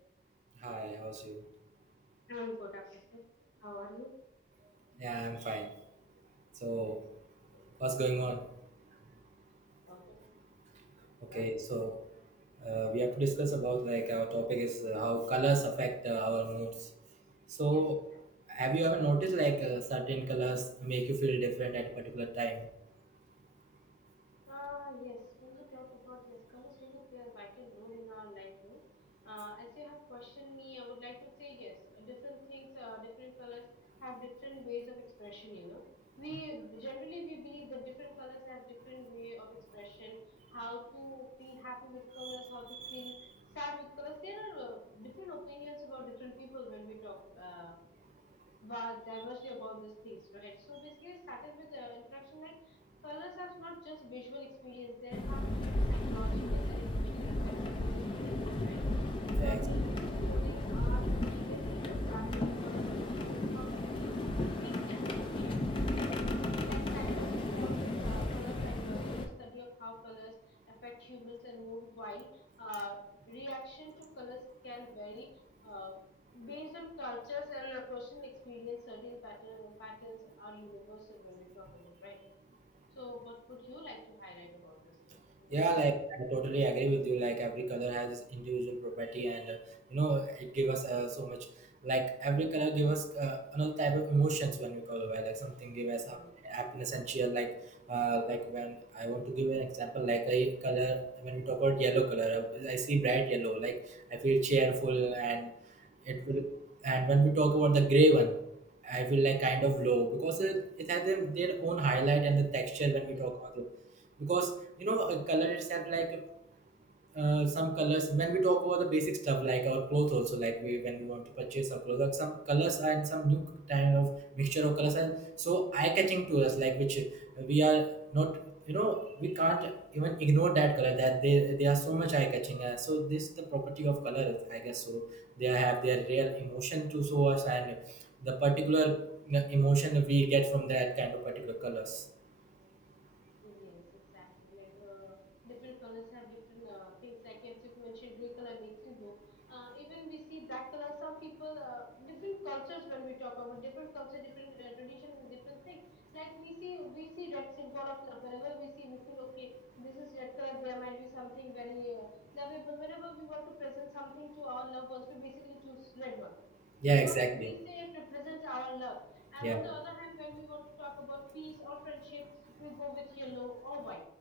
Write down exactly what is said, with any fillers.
Hi, how's you? I'm good, Amrita. How are you? Yeah, I'm fine. So, what's going on? Okay. Okay, so uh, we have to discuss about like our topic is uh, how colors affect uh, our moods. Yes. So, have you ever noticed like uh, certain colors make you feel different at a particular time? Uh, yes. When we talk about yes, colors really play a vital role in our life, no? Uh, as you have questioned me, I would like to say yes. Different things, uh, different colors have different ways of expression. You know, we generally we believe that different colors have different way of expression. How to feel happy with colors, how to feel sad with colors. There are uh, different opinions about different people when we talk. Uh, but diversely about these things, right? So basically, starting with the introduction, like colors are not just visual experience; they have deep psychological and emotional effect on human behavior, right? Thanks. Colors play a role in our experience, like vibrant colors influence how we feel, think, and associate with the world. Like scientists work with uh, color psychology, study of how colors affect humans and mood, while uh, reaction to colors can vary. Uh, Based on cultures and uh, personal experience, certain pattern, patterns are universal when we talk about, right? So, what would you like to highlight about this thing? Yeah, like I totally agree with you. Like every color has its individual property, and uh, you know it give us uh, so much. Like every color give us uh, another type of emotions when we color. Right? Like something give us hap- happiness and cheer. Like uh, like when I want to give an example, like a color when we talk about yellow color, I see bright yellow. Like I feel cheerful and it will. And when we talk about the gray one, I feel like kind of low because it, it has their, their own highlight and the texture when we talk about it. Because you know, a color itself like uh, some colors when we talk about the basic stuff like our clothes also like we when we want to purchase our clothes like some colors and some new kind of mixture of colors and so eye catching to us like which we are not you know we can't even ignore that color that they they are so much eye catching uh, so this is the property of color I guess so they have their real emotion to show us and the particular uh, emotion we get from that kind of particular colors. Yes, exactly. Like uh, different colors have different uh, things. Like as you mentioned, gray color makes you low. Uh, even we see black color. Some people, uh, different cultures. When we talk about different culture, different uh, tradition, and different thing. Like we see, we see red symbol of love. Whenever we see, we feel okay. This is red color. There might be something very. Uh, that way, but whenever we want to present something to our loved ones, we basically choose red one Yeah, because we exactly. say it represents our love. And on the Yeah. other hand, when we want to talk about peace or friendships, we go with yellow or white.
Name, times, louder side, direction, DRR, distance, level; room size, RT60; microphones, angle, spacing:
voice 1, 0.6-1.3 5.0-5.7 6.6-7.0 7.8-8.4 11.3-12.0 12.6-16.7 17.6-18.0 18.5-22.6 42.2-42.3 42.8-43.2 59.4-59.6 85.5-85.9 86.2-89.6 89.9-91.4 91.8-96.2 96.4-97.5 97.9-103.8 104.1-105.5 106.1-106.4 106.8-108.4 108.8-113.6 114.2-114.5 114.8-116.2 117.2-123.4 123.7-125.1 125.5-127.1 127.4-127.9 128.1-128.4 128.7-135.0 135.4-137.8 138.2-139.0 139.3-142.0 166.8-167.5 169.4-169.6, right 3 dB, 40° right, 6 dB, 0.4 m, -30 dB
voice 2, 2.3-3.2 3.6-4.1 9.9-10.2 11.3-11.4 17.7-17.8 24.5-28.8 29.2-33.6 34.0-35.8 36.2-40.2 40.5-42.6 42.9-43.1 43.5-47.7 48.6-52.5 53.0-58.8 59.4-59.8 60.1-64.2 64.6-65.6 66.6-70.3 70.8-72.3 72.6-75.3 75.6-76.0 76.3-82.2 82.9-84.9 85.5-85.7 96.0-96.3 106.1-106.3 113.1-113.4 143.4-143.8 144.1-145.1 145.4-149.1 149.5-155.8 156.1-159.5 159.8-162.1 162.3-166.3 166.8-169.0 169.3-172.2 172.6-174.0, left 1 dB, 85° left, 1 dB, 1.0 m, -45 dB
sailboat underway, 55.1-69.3, left 1 dB, 30° left, 0.3 m, -34 dB
3.9 x 2.4 x 4.5 m, 0.79 s
head